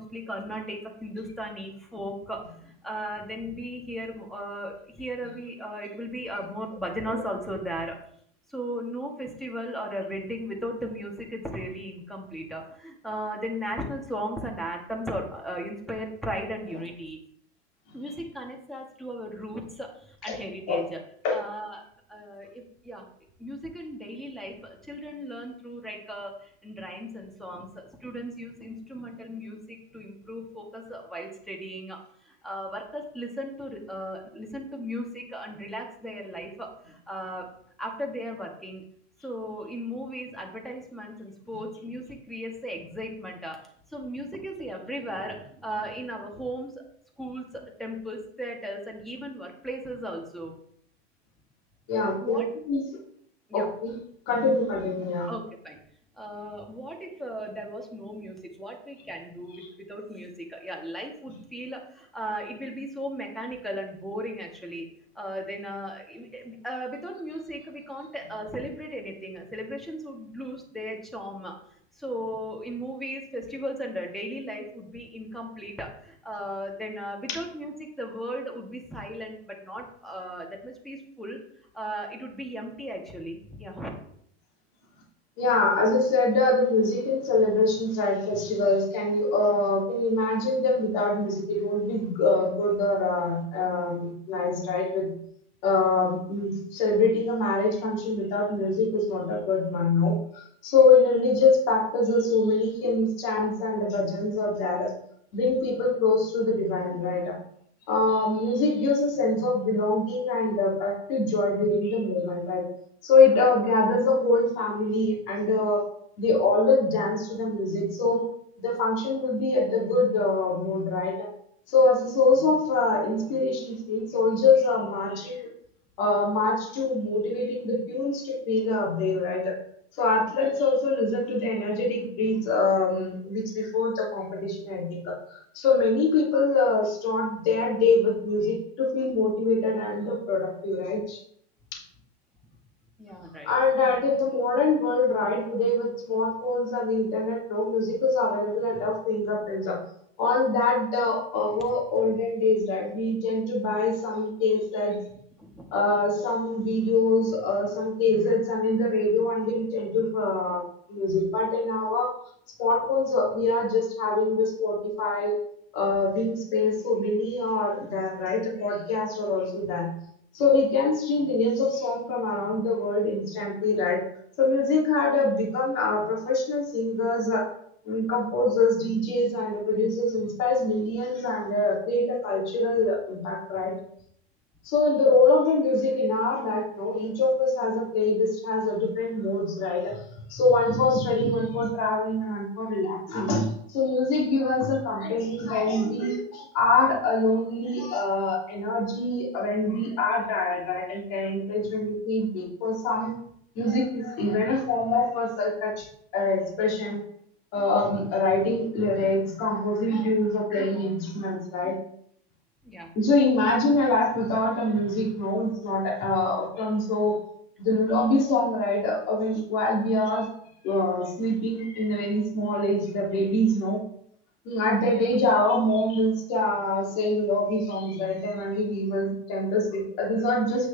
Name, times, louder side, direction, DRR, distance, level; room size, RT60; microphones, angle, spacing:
voice 1, 0.0-8.0 8.5-17.2 17.9-21.0 21.3-23.1 23.4-37.5 37.8-38.8 39.2-43.6 43.9-46.8 47.2-50.5 52.2-52.4 53.5-53.7 55.3-55.8 56.2-64.9 65.1-71.6 72.0-81.4 81.7-83.9 143.0-143.5 143.8-144.1 155.4-155.7 212.6-212.9, equal, ahead, 1 dB, 1.7 m, -36 dB
voice 2, 51.9-52.4 52.7-52.8 53.5-53.9 54.3-55.3 85.4-95.1 95.6-104.9 105.3-107.3 107.9-112.7 113.0-115.8 116.2-118.2 118.6-121.3 121.7-125.5 126.0-129.5 130.0-141.2 143.4-149.8 150.2-155.0 155.7-160.6 160.9-162.1 162.6-165.3 165.7-169.9 170.3-174.0 174.4-177.4 177.8-183.8 184.6-190.0 190.3-203.1 203.5-205.9 206.1-207.0 207.5-211.8 212.9-217.1 217.6-220.3 220.6-223.8 224.4-230.7, left 3 dB, 50° left, -2 dB, 3.0 m, -24 dB
8.9 x 6.0 x 3.5 m, 0.66 s
hypercardioid pair, 125°, 33 cm